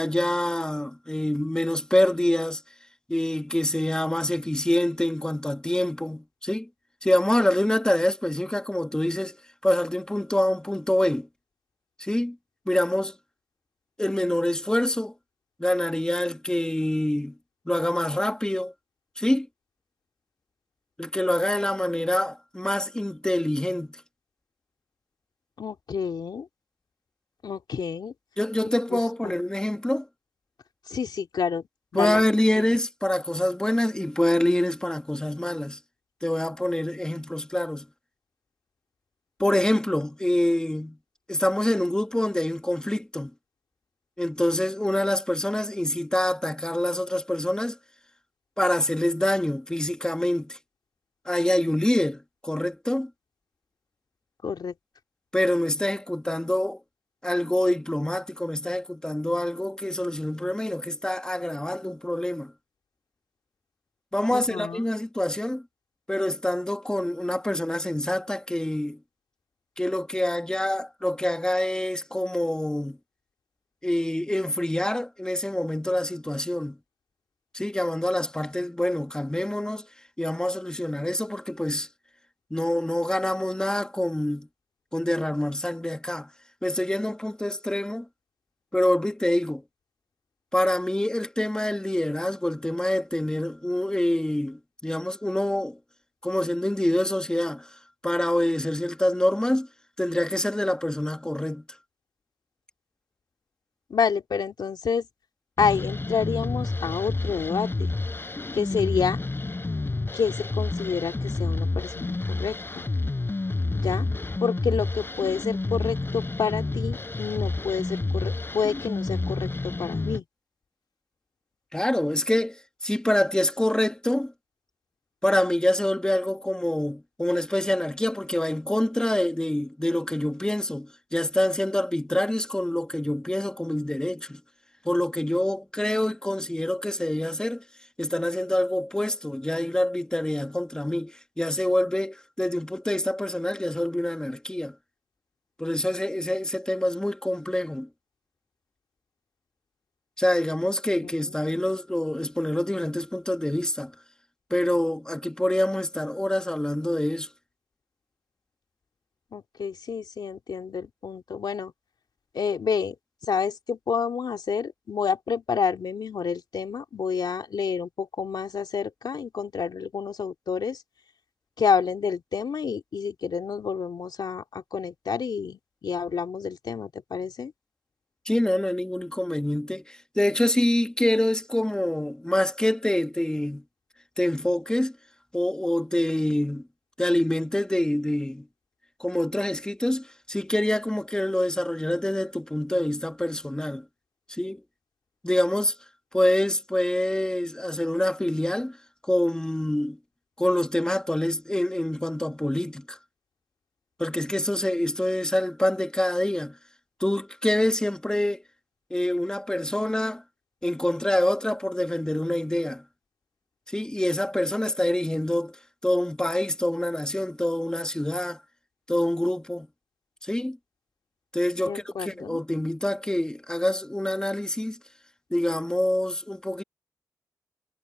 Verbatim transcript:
haya eh, menos pérdidas, eh, que sea más eficiente en cuanto a tiempo, ¿sí? Si vamos a hablar de una tarea específica, como tú dices, pasar de un punto A a un punto B, ¿sí? Miramos el menor esfuerzo, ganaría el que lo haga más rápido, ¿sí? El que lo haga de la manera más inteligente. Ok, ok. Yo, yo te puedo Listo. poner un ejemplo. Sí, sí, claro. Puede Dale. haber líderes para cosas buenas y puede haber líderes para cosas malas. Te voy a poner ejemplos claros. Por ejemplo, eh, estamos en un grupo donde hay un conflicto. Entonces, una de las personas incita a atacar a las otras personas para hacerles daño físicamente. Ahí hay un líder, ¿correcto? Correcto. Pero no está ejecutando algo diplomático, no está ejecutando algo que solucione un problema, sino que está agravando un problema. Vamos a hacer la Ujú. misma situación, pero estando con una persona sensata que, que lo que haya, lo que haga es como eh, enfriar en ese momento la situación, ¿sí? Llamando a las partes, bueno, calmémonos y vamos a solucionar esto porque pues no, no ganamos nada con, con derramar sangre acá. Me estoy yendo a un punto extremo, pero vuelvo y te digo, para mí el tema del liderazgo, el tema de tener, un, eh, digamos, uno como siendo individuo de sociedad para obedecer ciertas normas, tendría que ser de la persona correcta. Vale, pero entonces ahí entraríamos a otro debate, que sería qué se considera que sea una persona correcta, ¿ya? Porque lo que puede ser correcto para ti no puede ser correcto, puede que no sea correcto para mí. Claro, es que si para ti es correcto, para mí ya se vuelve algo como, como una especie de anarquía porque va en contra de, de, de lo que yo pienso. Ya están siendo arbitrarios con lo que yo pienso, con mis derechos. Por lo que yo creo y considero que se debe hacer, están haciendo algo opuesto. Ya hay una arbitrariedad contra mí. Ya se vuelve, desde un punto de vista personal, ya se vuelve una anarquía. Por eso ese, ese, ese tema es muy complejo. O sea, digamos que, que está bien los, los- exponer los diferentes puntos de vista, pero aquí podríamos estar horas hablando de eso. Ok, sí, sí, entiendo el punto. Bueno, eh, ve, ¿sabes qué podemos hacer? Voy a prepararme mejor el tema, voy a leer un poco más acerca, encontrar algunos autores que hablen del tema y, y si quieres nos volvemos a, a conectar y, y hablamos del tema, ¿te parece? Sí, no, no hay ningún inconveniente. De hecho, sí quiero es como más que te, te, te enfoques o, o te, te alimentes de, de como otros escritos, sí quería como que lo desarrollaras desde tu punto de vista personal, ¿sí? Digamos, puedes, puedes hacer una filial con, con los temas actuales en, en cuanto a política. Porque es que esto, se, esto es el pan de cada día. Tú que ves siempre eh, una persona en contra de otra por defender una idea, ¿sí? Y esa persona está dirigiendo todo un país, toda una nación, toda una ciudad, todo un grupo, ¿sí? Entonces yo De creo que, acuerdo. o te invito a que hagas un análisis, digamos, un poquito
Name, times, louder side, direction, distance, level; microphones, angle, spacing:
voice 1, 0.0-2.6 3.1-6.7 7.0-9.4 9.6-11.3 12.0-12.4 12.7-13.2 14.0-15.1 15.6-17.4 17.7-18.7 19.2-19.5 21.0-24.0 28.4-30.1 31.9-35.8 36.2-37.9 39.4-41.0 41.3-43.3 44.2-47.8 48.6-50.6 51.3-53.1 55.3-56.8 57.2-62.5 64.1-65.6 66.1-69.0 69.8-73.0 73.8-76.8 77.5-79.9 80.2-81.9 82.5-84.5 84.9-86.3 86.6-88.1 88.7-89.6 90.5-95.8 96.2-97.7 98.0-99.7 100.0-101.6 121.7-124.3 125.2-134.4 134.9-137.6 138.0-144.7 145.6-147.9 150.2-153.9 154.5-157.3 178.3-183.6 184.2-184.9 185.3-186.6 187.0-188.5 189.0-193.8 194.3-194.6 195.2-195.7 196.1-198.8 199.1-200.0 200.4-203.0 204.0-206.6 207.0-208.4 208.9-210.2 210.6-212.8 213.7-215.5 215.8-218.4 218.9-219.7 220.2-220.6 221.3-224.8 225.3-226.6, left 1 dB, 10° left, 2.0 m, -26 dB
voice 2, 25.6-26.4 27.4-28.1 28.9-29.3 30.9-31.6 31.9-32.2 54.4-54.7 64.3-64.9 103.9-105.0 105.6-107.7 108.5-109.2 110.1-112.9 113.7-114.0 114.4-120.2 159.3-161.7 162.3-162.9 163.3-170.8 171.6-177.5 221.7-222.4, left 6 dB, 70° left, 2.9 m, -29 dB
sound 1, 105.6-120.2, left 2 dB, 30° left, 6.7 m, -29 dB
cardioid pair, 70°, 7 cm